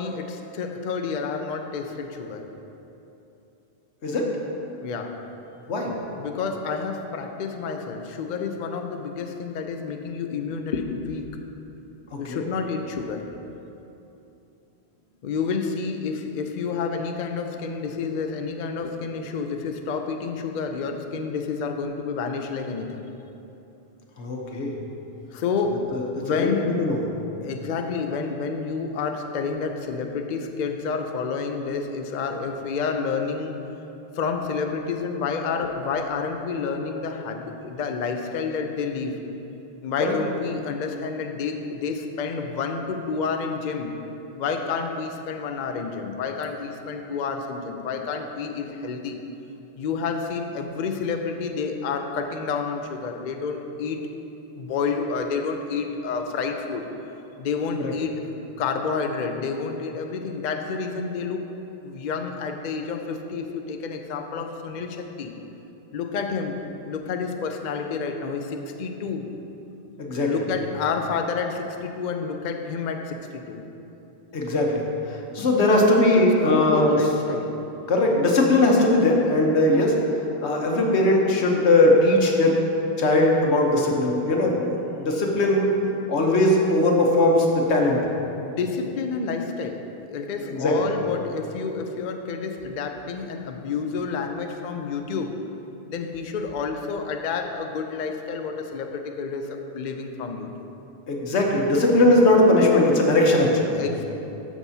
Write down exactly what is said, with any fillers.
It's th- third year. I have not tasted sugar. Is it? Yeah. Why? Because I have practiced myself. Sugar is one of the biggest thing that is making you immunely weak. You Okay. should not eat sugar. You will see if if you have any kind of skin diseases, any kind of skin issues, if you stop eating sugar, your skin diseases are going to be vanish like anything. Okay. So That, that's a when very good to know. exactly when when you are telling that celebrities kids are following this, if are if we are learning from celebrities, and why are why aren't we learning the habit, the lifestyle that they live? Why don't we Correct. understand that they they spend one to two hour in gym? Why can't we spend one hour in gym? Why can't we spend two hours in gym? Why can't we eat healthy? You have seen every celebrity, they are cutting down on sugar. They don't eat boiled, uh, they don't eat uh, fried food. They won't Correct. eat carbohydrate. They won't eat everything. That's the reason they look young at the age of fifty. If you take an example of Sunil Shetty, look at him. Look at his personality right now. He's sixty-two. Look Exactly. at our father at sixty-two and look at him at sixty-two. Exactly. So there has to be uh, Superb s- lifestyle. correct discipline has to be there, and uh, yes, uh, every parent should uh, teach their child about discipline. You know, discipline always overperforms the talent. Discipline and lifestyle. It is all Exactly. what if you if your kid is adapting an abusive language from YouTube, then he should also adapt a good lifestyle what a celebrity kid is living from YouTube. Exactly. Discipline is not a punishment; it's a direction actually. Ex-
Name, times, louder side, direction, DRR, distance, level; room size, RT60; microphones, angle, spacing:
voice 1, 0.0-2.5 4.8-5.2 6.2-11.3 12.2-13.2 15.2-23.1 25.3-25.8 26.1-26.8 27.4-33.6 34.1-39.2 39.8-43.9 44.4-49.2 49.8-54.1 54.6-56.8 57.4-58.2 58.6-61.5 61.8-65.3 65.9-69.3 70.3-73.6 76.4-77.6 88.3-95.4 95.9-100.7 103.8-104.0, left 5 dB, 55° left, 5 dB, 0.6 m, -29 dB
voice 2, 12.1-12.4 24.2-24.8 25.9-27.0 40.0-40.1 57.8-57.9 70.0-70.3 74.3-77.0 77.9-80.0 80.4-82.6 83.0-84.6 85.0-85.7 86.1-88.0 90.5-90.9 101.1-103.7, left 2 dB, 85° left, 0 dB, 1.3 m, -20 dB
12.5 x 6.0 x 2.7 m, 2.9 s
omnidirectional pair, 1.1 m